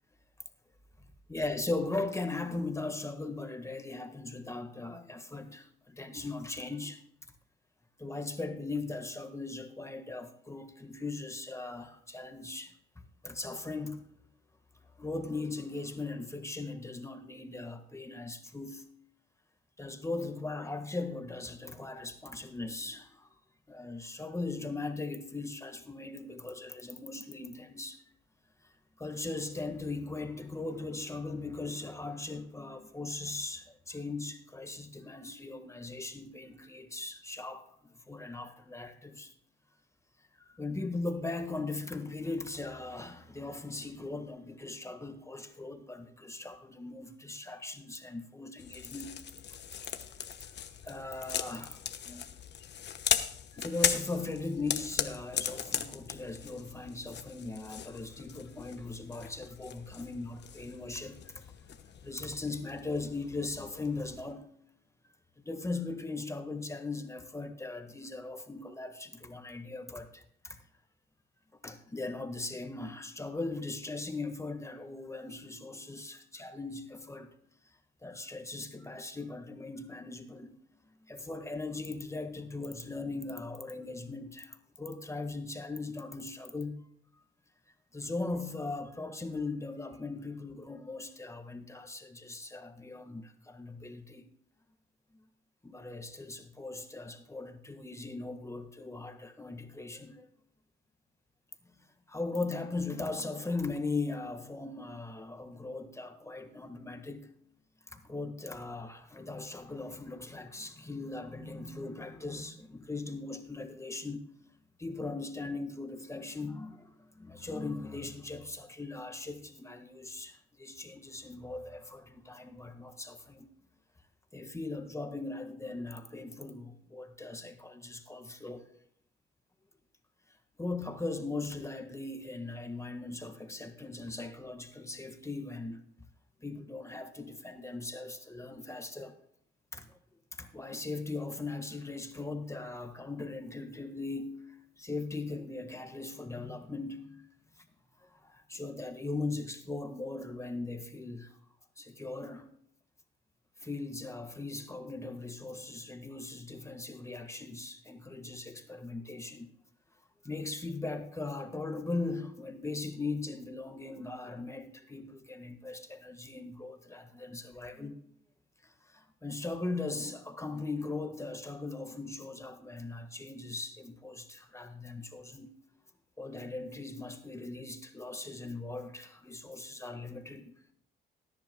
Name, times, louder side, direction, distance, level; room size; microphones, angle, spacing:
voice 1, 1.3-7.0 8.0-14.0 15.0-18.9 19.8-23.3 23.7-28.0 29.0-37.7 38.1-39.3 40.4-49.2 50.8-52.3 53.5-61.4 62.0-64.5 65.4-70.6 71.6-77.3 78.0-80.6 81.1-86.9 87.9-94.2 95.1-95.2 95.6-100.3 102.1-107.3 107.9-114.3 114.8-123.5 124.3-128.6 130.6-135.9 136.4-139.2 139.7-140.0 140.3-147.1 147.6-147.7 148.0-151.4 151.8-152.5 153.6-159.5 160.2-168.0 168.6-175.5 176.2-180.5, left 3 dB, 15° left, 1.5 m, -39 dB
sound 1, 48.6-64.3, left 9 dB, 60° left, 1.1 m, -38 dB
19.5 x 10.5 x 2.2 m
cardioid pair, 90°, 20 cm